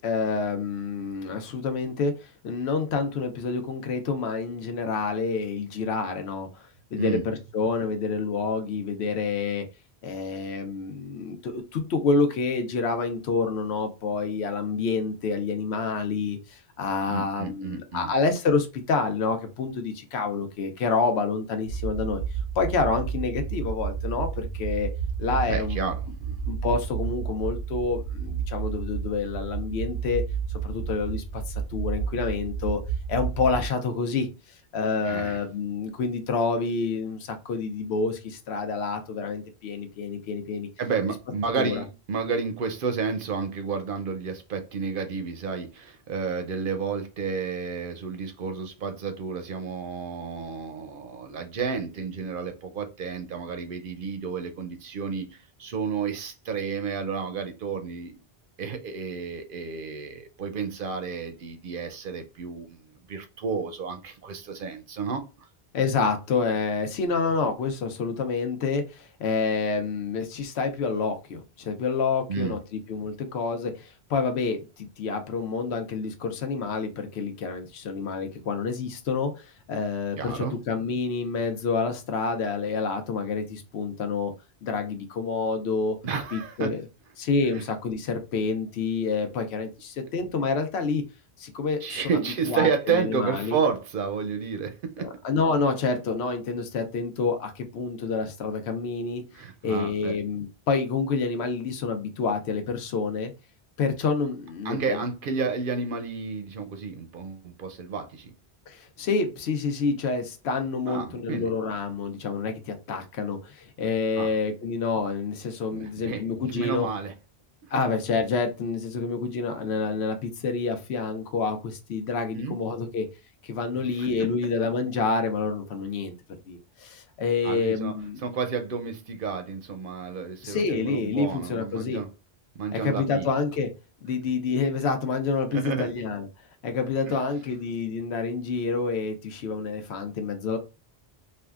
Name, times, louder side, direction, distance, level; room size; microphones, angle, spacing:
voice 1, 0.0-9.6 10.0-22.2 22.5-24.9 25.2-25.8 26.5-30.2 30.6-32.8 33.1-34.3 34.7-40.7 41.6-41.8 65.7-84.3 84.6-86.0 86.3-86.8 87.2-91.0 91.4-92.2 92.5-93.6 95.0-99.2 99.6-103.3 103.8-105.0 108.7-116.9 117.7-123.1 123.4-126.1 126.4-128.2 130.4-132.0 132.7-133.7 134.0-136.3 136.6-140.6, left 4 dB, 80° left, 0.9 m, -28 dB
voice 2, 17.1-18.1 25.5-26.4 35.0-35.4 40.8-58.2 58.6-65.2 72.3-72.6 80.2-80.6 86.0-86.7 87.5-87.6 91.8-95.2 99.3-100.2 104.6-108.3 110.9-111.5 114.2-114.3 115.7-117.1 122.3-122.6 124.0-124.3 127.4-127.9 128.2-132.1 132.6-133.3 135.5-135.9 137.1-137.2, right 5 dB, 60° right, 0.7 m, -31 dB
sound 1, 21.7-33.7, right 6 dB, 25° right, 0.3 m, -31 dB
3.4 x 2.2 x 2.3 m
omnidirectional pair, 1.1 m